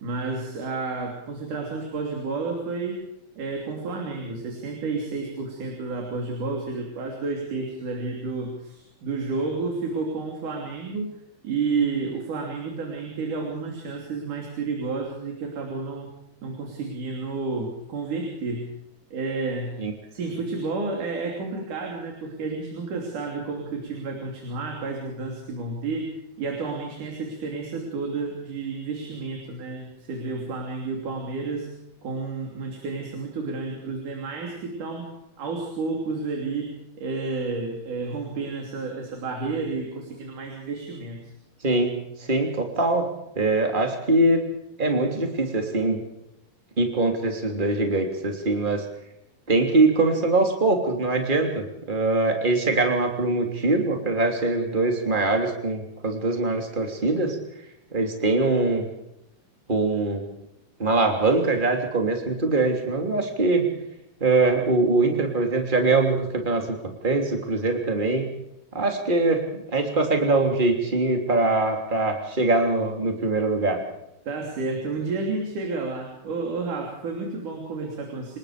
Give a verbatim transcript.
mas a concentração de posse de bola foi é, com o Flamengo, sessenta e seis por cento da posse de bola, ou seja, quase dois terços ali do, do jogo ficou com o Flamengo, e o Flamengo também teve algumas chances mais perigosas e que acabou não, não conseguindo converter. É, sim, futebol é, é complicado, né? Porque a gente nunca sabe como que o time vai continuar, quais mudanças que vão ter, e atualmente tem essa diferença toda de investimento, né? Você vê o Flamengo e o Palmeiras com uma diferença muito grande para os demais que estão aos poucos ali é, é, rompendo essa, essa barreira e conseguindo mais investimentos. Sim, sim, total. É, acho que é muito difícil assim ir contra esses dois gigantes, assim, mas tem que ir começando aos poucos, não adianta. Uh, eles chegaram lá por um motivo, apesar de serem os dois maiores, com, com as duas maiores torcidas, eles têm um, um, uma alavanca já de começo muito grande. Mas eu acho que uh, o, o Inter, por exemplo, já ganhou muitos campeonatos importantes, o Cruzeiro também. Acho que a gente consegue dar um jeitinho para chegar no, no primeiro lugar. Tá certo, um dia a gente chega lá. Ô, ô Rafa, foi muito bom conversar com você.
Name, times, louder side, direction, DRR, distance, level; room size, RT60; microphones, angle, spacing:
voice 1, 0.0-3.0 3.4-11.1 11.4-16.1 16.4-18.7 19.1-19.8 20.1-26.1 26.4-31.7 32.0-41.3 74.3-78.4, right 3 dB, 75° right, 1 dB, 4.7 m, -31 dB
voice 2, 42.3-43.0 43.3-44.4 44.8-46.0 46.8-48.8 49.5-57.4 57.9-58.8 59.7-60.2 60.8-63.6 64.2-66.8 67.0-68.2 68.7-69.4 69.7-73.8, right 2 dB, 15° right, 3 dB, 3.1 m, -22 dB
28.5 x 19.5 x 5.1 m, 0.82 s
omnidirectional pair, 3.7 m